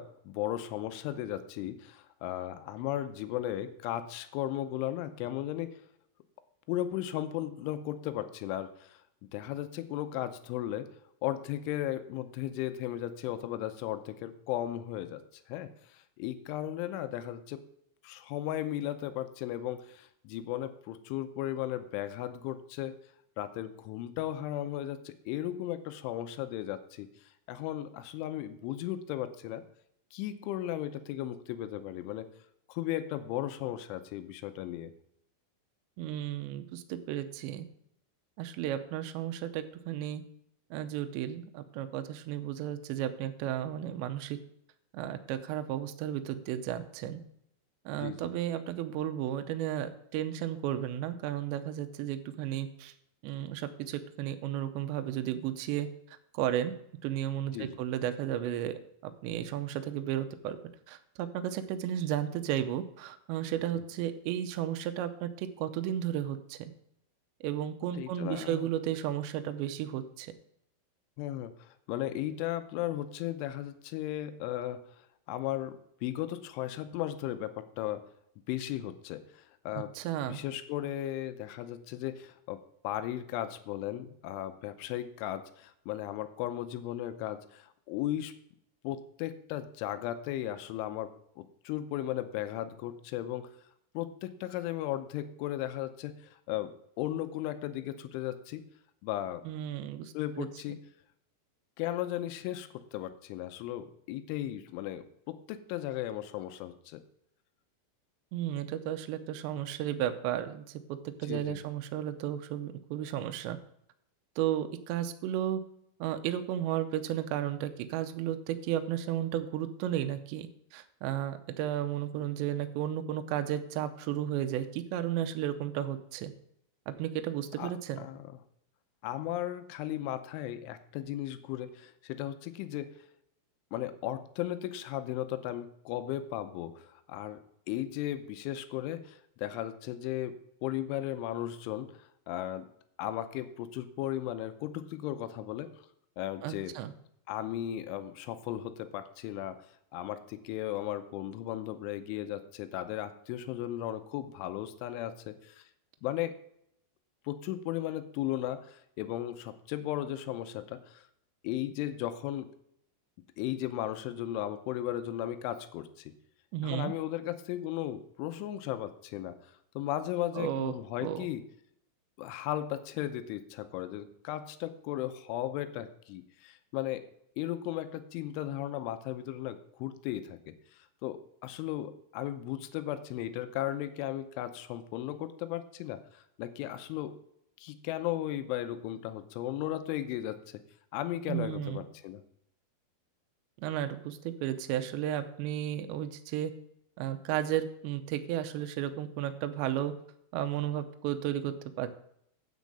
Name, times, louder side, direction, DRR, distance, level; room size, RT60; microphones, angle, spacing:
voice 1, 0.0-5.8 6.7-9.0 9.3-10.9 11.2-17.6 18.0-22.9 23.4-27.1 27.5-29.6 30.1-32.3 32.7-34.9 48.0-48.3 57.5-57.7 63.7-63.8 68.0-68.7 71.2-74.8 75.3-78.0 78.5-79.9 80.3-88.4 88.8-93.5 93.9-98.6 99.0-99.4 100.1-100.8 101.8-107.0 111.3-111.6 127.6-127.7 128.0-128.2 129.0-133.0 133.7-137.4 137.7-142.7 143.0-145.9 146.2-146.7 147.3-149.6 149.9-155.6 156.0-156.4 157.3-161.0 161.4-162.5 163.4-166.1 166.6-169.4 169.8-171.4 172.2-177.1 177.4-180.5 181.0-187.2 187.6-190.4 190.9-192.2, left 13 dB, 85° left, 10 dB, 3.1 m, -36 dB
voice 2, 36.0-37.7 38.4-40.2 40.7-44.4 44.9-47.2 47.9-52.9 53.2-56.7 57.0-58.7 59.0-60.6 60.9-66.7 67.4-70.3 79.7-80.4 99.5-100.5 108.3-113.6 114.4-115.6 116.0-126.3 126.9-128.0 146.4-146.9 166.5-166.9 170.3-170.7 171.0-171.3 191.3-191.8 193.6-196.5 197.0-199.9 200.3-201.9, right 11 dB, 80° right, 8 dB, 2.7 m, -33 dB
9.4 x 8.3 x 4.9 m, 0.72 s
omnidirectional pair, 5.8 m